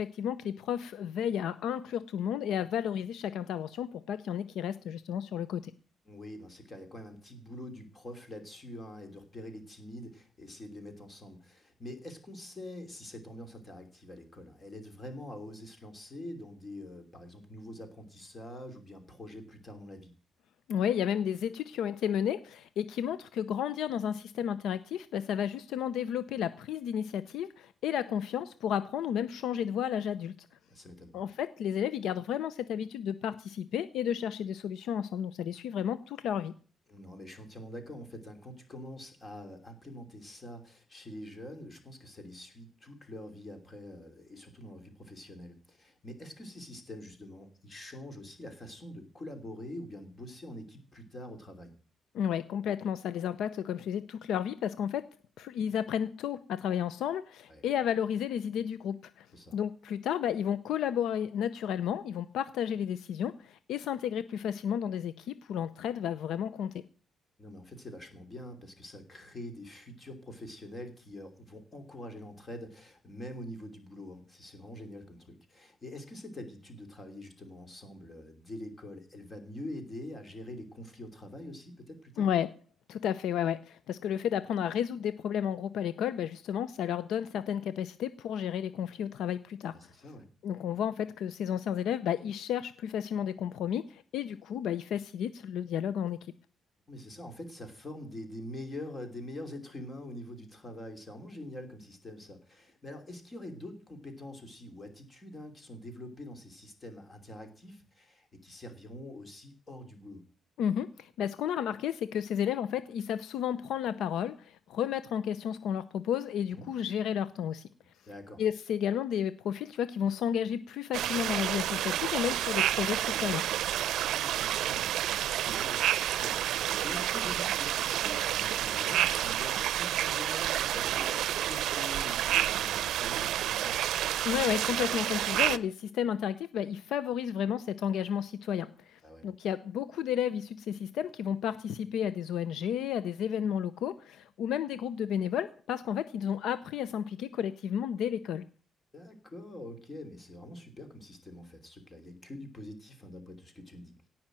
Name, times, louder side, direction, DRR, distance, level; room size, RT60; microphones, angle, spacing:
voice 1, 0.0-5.7 20.7-30.3 31.1-36.5 52.1-55.0 55.4-59.3 59.5-66.8 82.2-82.5 82.9-89.7 90.4-96.2 110.6-117.6 118.4-123.4 134.2-148.4, left 9 dB, 85° left, 13 dB, 0.7 m, -32 dB
voice 2, 6.0-20.1 30.7-31.2 36.9-51.7 57.5-57.6 59.3-59.6 67.4-82.3 89.7-90.3 96.9-110.2 116.5-116.7 118.1-118.4 124.0-126.4 126.8-133.8 139.0-139.2 148.9-153.9, left 1 dB, 20° left, 6 dB, 3.0 m, -45 dB
sound 1, 120.9-135.6, right 12 dB, 90° right, 0.6 m, -29 dB
17.5 x 6.0 x 9.0 m, 0.40 s
cardioid pair, 170°, 0 cm